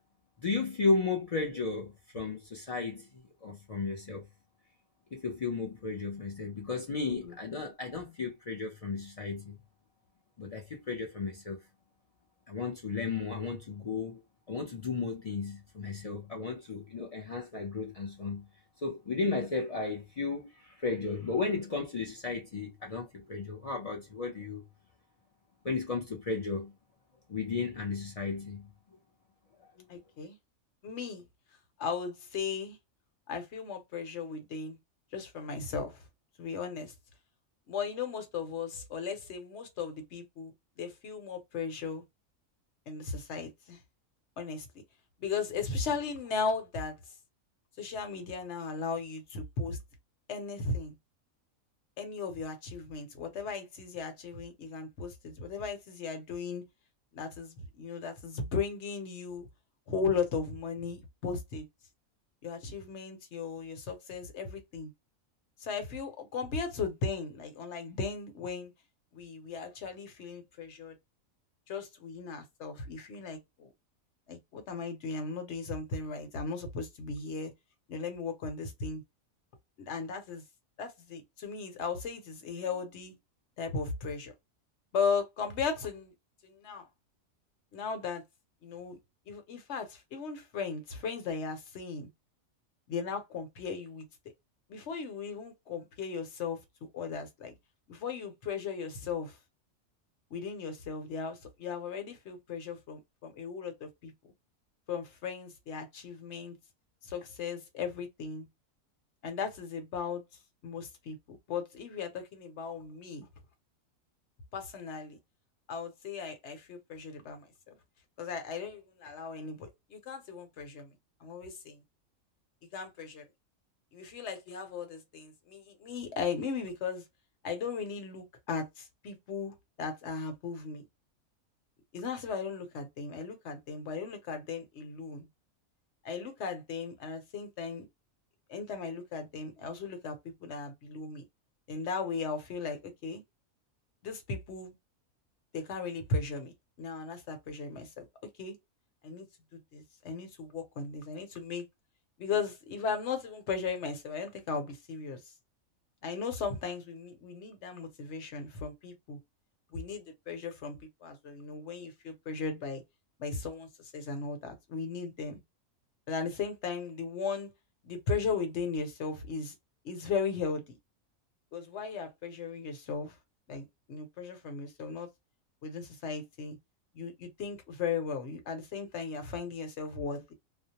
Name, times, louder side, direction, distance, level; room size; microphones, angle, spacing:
voice 1, 0.4-4.3 5.1-9.6 10.4-11.6 12.5-14.2 14.5-18.5 18.8-24.7 25.6-26.7 27.3-28.7, left 4 dB, 75° left, 0.3 m, -34 dB
voice 2, 7.0-7.4 29.9-30.4 30.8-31.2 31.8-32.8 33.3-34.8 35.1-36.0 36.4-36.9 37.7-42.0 42.9-43.8 44.4-44.8 45.2-47.0 47.8-49.8 50.3-50.9 52.0-56.6 57.1-59.5 59.9-61.7 62.4-64.9 65.6-68.7 69.1-71.0 71.7-73.7 74.3-77.5 77.9-79.0 79.8-80.4 80.8-83.1 83.6-84.3 84.9-86.1 86.4-86.9 87.7-88.2 88.6-89.0 89.3-92.1 92.9-94.1 94.7-96.6 96.9-97.6 97.9-99.4 100.3-104.1 104.9-106.6 107.0-108.5 109.2-110.2 110.6-113.3 114.5-115.2 115.7-117.8 118.2-121.0 121.2-121.8 122.7-123.3 123.9-127.0 127.4-130.9 131.9-135.3 136.0-137.9 138.5-141.3 141.7-143.2 144.0-144.8 145.5-148.1 148.4-148.6 149.0-149.3 149.5-151.7 152.2-155.2 156.0-159.2 159.7-162.8 163.2-165.4 166.1-167.5 167.8-169.5 169.8-170.8 171.5-173.2 173.5-175.1 175.6-176.6 176.9-180.3, left 5 dB, 60° left, 1.0 m, -37 dB
2.5 x 2.0 x 2.7 m
omnidirectional pair, 1.4 m